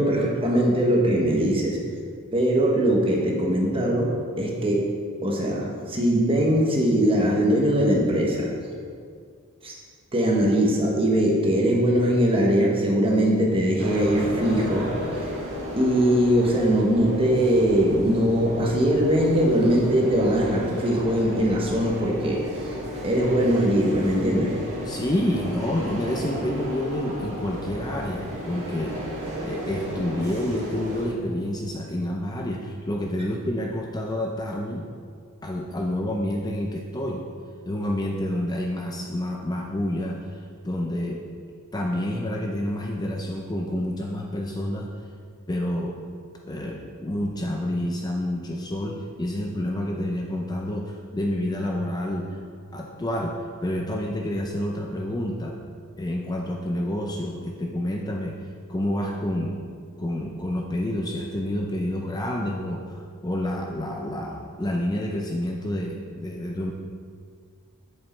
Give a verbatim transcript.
perfectamente lo que me dices, pero lo que te he comentado es que, o sea, si ven, si la, el dueño de la empresa te analiza y ve que eres bueno en el área, seguramente te deje ahí fijo. Y, o sea, no, no te, no, así ven que realmente te van a dejar fijo en, en la zona porque eres bueno allí, ¿me entiendes? Sí, no, yo me desempeño bien en, en cualquier área, porque eh, estudié y he tenido experiencias en ambas áreas. Lo que te digo es que me ha costado adaptarme al, al nuevo ambiente en el que estoy. Es un ambiente donde hay más, más, más bulla, donde también es verdad que tiene más interacción con, con muchas más personas, pero eh, mucha brisa, mucho sol, y ese es el problema que te venía contando de mi vida laboral actual. Pero yo también te quería hacer otra pregunta en cuanto a tu negocio. Este, coméntame cómo vas con, con, con los pedidos, si has tenido pedidos grandes o, o la, la, la, la línea de crecimiento de, de, de tu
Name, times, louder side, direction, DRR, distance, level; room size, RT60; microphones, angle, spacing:
voice 1, 0.0-1.8 2.3-4.9 5.2-8.5 9.6-9.7 10.1-14.9 15.8-22.5 23.0-24.6, equal, 25° right, -2 dB, 1.3 m, -21 dB
museum hall big echo +group, 13.8-31.1, equal, 65° right, 2.0 m, -34 dB
voice 2, 24.8-29.0 29.4-34.9 35.4-37.3 37.7-41.2 41.7-44.9 45.5-46.0 46.4-52.4 52.7-53.3 53.6-55.6 56.0-58.4 58.7-59.6 60.0-66.7, left 1 dB, 20° left, 0 dB, 0.5 m, -28 dB
7.1 x 6.6 x 4.5 m, 2.1 s
head